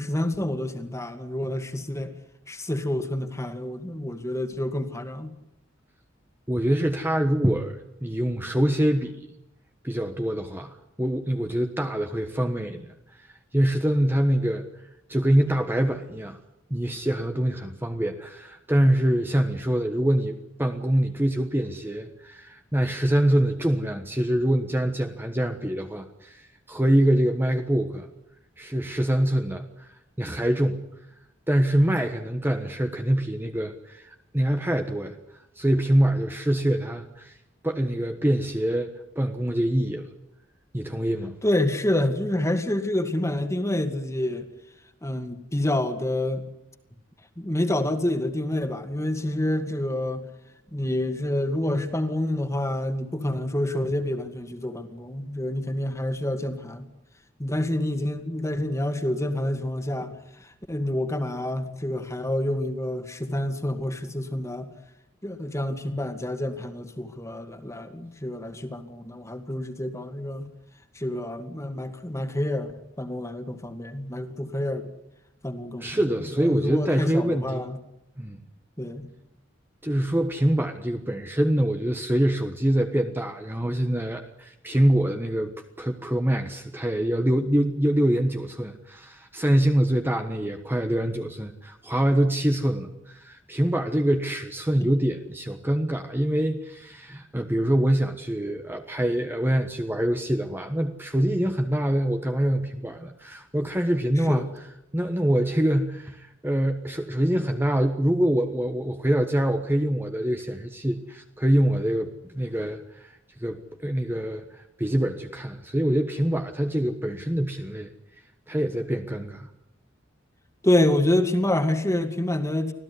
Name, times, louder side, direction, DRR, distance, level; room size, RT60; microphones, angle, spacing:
voice 1, 0.0-2.2 2.5-5.4 41.4-44.5 45.0-46.5 47.4-50.3 50.7-56.9 57.4-64.7 65.2-70.5 70.9-72.7 73.0-74.9 75.4-75.9 76.4-77.8 78.8-79.1 94.8-94.9 104.2-104.5 120.6-122.7, left 1 dB, 15° left, 8 dB, 2.2 m, -27 dB
voice 2, 6.5-9.3 9.8-12.9 13.5-14.6 15.1-16.4 16.7-28.1 28.6-29.9 30.2-30.8 31.5-35.2 35.6-37.4 37.6-40.1 40.7-41.4 75.8-77.7 78.2-78.4 79.8-85.5 85.8-104.4 104.9-117.9 118.5-119.5, right 1 dB, 10° right, 5 dB, 1.3 m, -25 dB
25.5 x 16.5 x 9.7 m, 0.84 s
head